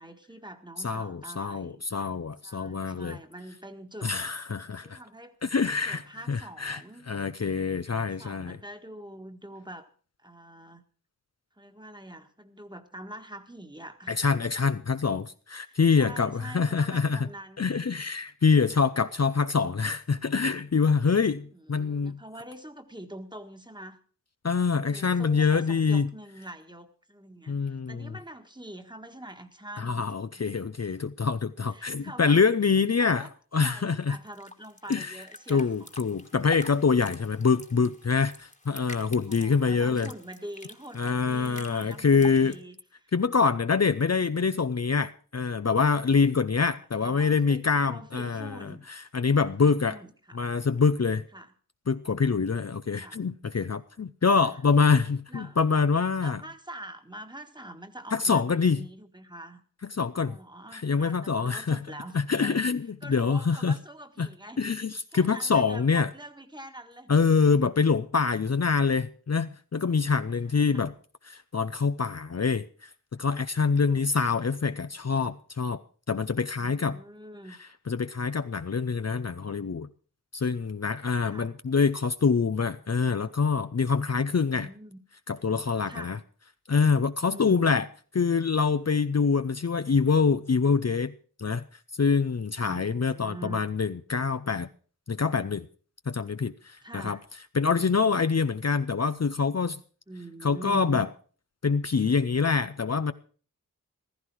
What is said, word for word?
ที่แบบน้องเศร้าสาวตาเศร้ายเศร้าอ่ะใช่เศร้ามากใช่เลย มันเป็นจุดที่ทำให้เกิดภาคสอง โอเคใช่ภาคสอใช่งมันก็ดูดูแบบเอ่อเขาเรียกว่าอะไรอ่ะมันดูแบบตามล่าท้าผีอ่ะ แอคชั่นแอคชั่นภาคสองพี่ใช่อะกลับ ใช่มันประมาณแบบนั้น พี่อะชอบกลับชอบภาคสองนะพี่ว่าเฮ้ยอืมันมเพราะว่าได้สู้กับผีตรงๆใช่ไหมอ่าแอคคือชั่นมันเยสู้อะดี กันสักยกหนึ่งหลายยกอะไรเงี้อืยแต่นี่มันหนังม ผีค่ะไม่ใช่หนังแอคชั่อ่านโอเคโอเคถูกต้องถูกต้องแต่เขาก็เรื่องนี้เนี่ย เขาก็ใส่อรรถรสลงไปเยอะเชีถูยวกถูกแต่พระเอกก็ตัวใหญ่ใช่ไหมบึกบึกใช่ไหมเออหุ่นดีขึ้นมาตอนนั้นเยอะเลยหุ่นมันดีหุ่นอ่ามันดีแล้วคือหุ่นมันดีคือเมื่อก่อนเนี่ยณเดชน์ไม่ได้ไม่ได้ทรงนี้อ่ะเออแบบว่าลีนกว่านี้แต่ว่าไม่ได้มีใช่ฟิตกล้ามใช่อ่าฟิตหุ่นอันนี้แบบบึกอ่ะอืมค่ะมาสะบึกเลยค่ะบึกกว่าพี่หลุยส์ด้วยโอเคค่ะโอเคครับก็ประมาณ แล้ว ประมาณว่าแล้วภาคสามมาภาคสามมันจะอภาคอกมาปีสองก็ดี นี้ถูกไหมคะภาคสองก่อนอ๋อยังไม่ภาคสอง เราก็นึกว่าจบแล้วก็ เดี๋ยว รู้ว่าเขาก็สู้กับผีไงแค่คือภาคสอนั้นเลยแบบพงเนี่ยล็อตเรื่องมีแค่นั้นเลยเออแบบไปหลงป่าอยู่ซะนานเลยนะแล้วก็มีฉากหนึ่งที่แบบค่ะตอนเข้าป่าเลยแล้วก็แอคชั่นเรื่องนี้ซาค่ะว เอฟเฟกต์อะชอบชอบแต่มันจะไปคล้ายอืกับมมันจะไปคล้ายกับหนังเรื่องนึงนะหนังฮอลลีวูดซึ่งนะอ่าค่ะมันด้วยคอสตูมอะเออแล้วก็มีความคล้ายคลึงอือะมกับตัวละครหลักอะค่ะนะเออว่าคอสตูมแหละคือเราไปดูมันชื่อว่า Evil Evil Dead นะซึ่งฉายเมื่อตอนประมาณหนึ่งเก้าแปดหนึ่งเก้าแปดหนึ่งถ้าจำไม่ผิด นะค่ะครับเป็นออริจินอลไอเดียเหมือนกันแต่ว่าคือเขาก็อืเขาก็มแบบเป็นผีอย่างนี้แหละแต่ว่ามัน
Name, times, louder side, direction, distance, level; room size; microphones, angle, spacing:
voice 1, 0.0-2.1 2.4-4.1 4.8-5.4 5.7-7.1 7.9-9.9 10.2-10.8 11.6-14.3 15.7-17.8 21.5-24.0 24.6-27.6 27.9-30.1 31.7-32.4 33.0-33.3 33.6-35.9 39.3-43.1 46.7-48.9 49.4-50.4 51.3-51.5 53.0-53.2 54.4-54.6 55.3-55.6 56.2-59.6 60.2-62.7 63.0-64.7 65.1-67.1 70.3-70.4 70.7-70.8 73.8-74.0 76.5-77.6 81.3-81.5 84.3-85.0 85.9-86.2 87.3-87.6 92.7-93.7 96.8-97.2 100.1-101.0, right 1 dB, 15° right, 1.6 m, -45 dB
voice 2, 0.8-3.2 4.0-5.0 5.4-6.8 7.1-8.6 14.1-17.3 17.6-22.2 24.4-26.1 27.5-28.1 29.8-33.3 33.5-34.2 34.9-40.1 41.0-42.6 43.1-50.0 50.3-51.2 51.9-56.4 58.1-58.8 59.9-60.4 60.7-61.8 62.1-63.7 64.2-64.3 64.6-66.1 67.1-70.9 71.3-75.8 76.1-77.0 77.9-79.9 80.3-84.7 85.3-86.2 86.7-87.9 88.1-91.1 91.4-91.6 92.0-94.7 95.1-95.7 96.1-97.2 97.5-99.8 100.4-101.1 101.6-103.1, left 5 dB, 50° left, 0.6 m, -25 dB
sound 1, 33.7-42.6, left 2 dB, 20° left, 1.6 m, -48 dB
15.0 x 14.0 x 4.6 m
wide cardioid pair, 45°, 34 cm